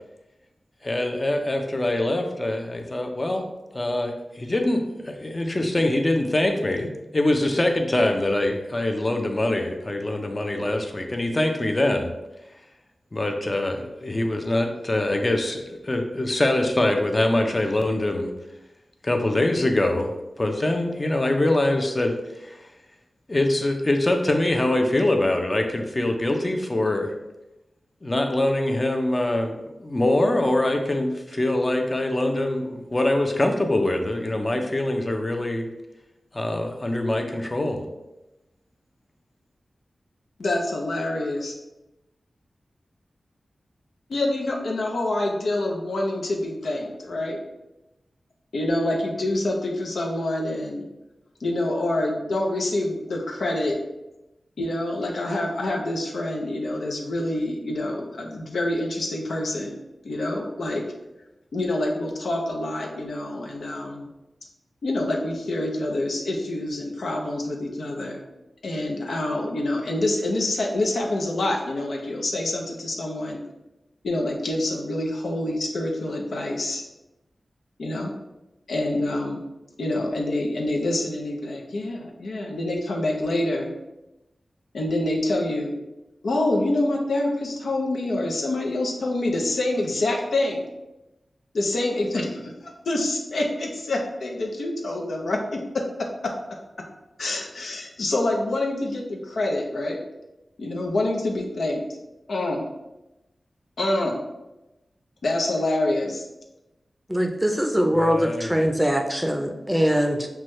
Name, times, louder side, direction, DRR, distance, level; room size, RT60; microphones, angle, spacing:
voice 1, 0.8-3.5 3.7-4.1 4.4-4.8 5.1-12.1 13.1-15.6 15.9-18.3 19.0-20.1 20.4-22.2 23.3-27.1 28.0-35.7 36.3-37.8 107.9-108.6, left 1 dB, 35° left, 4 dB, 0.6 m, -23 dB
voice 2, 40.4-41.5 44.1-47.4 48.5-50.8 51.4-53.8 54.6-59.7 60.0-60.8 61.5-64.1 64.8-68.2 68.6-73.4 74.0-76.8 77.8-78.1 78.7-79.4 79.8-83.7 84.7-85.7 86.2-90.6 91.5-95.6 97.2-100.0 100.6-101.8 102.3-102.6 103.8-104.2 105.2-106.2, left 1 dB, 85° left, 0 dB, 0.7 m, -26 dB
voice 3, 107.1-110.3, equal, 5° right, 3 dB, 0.6 m, -22 dB
5.9 x 2.3 x 3.1 m, 0.97 s
cardioid pair, 50°, 0 cm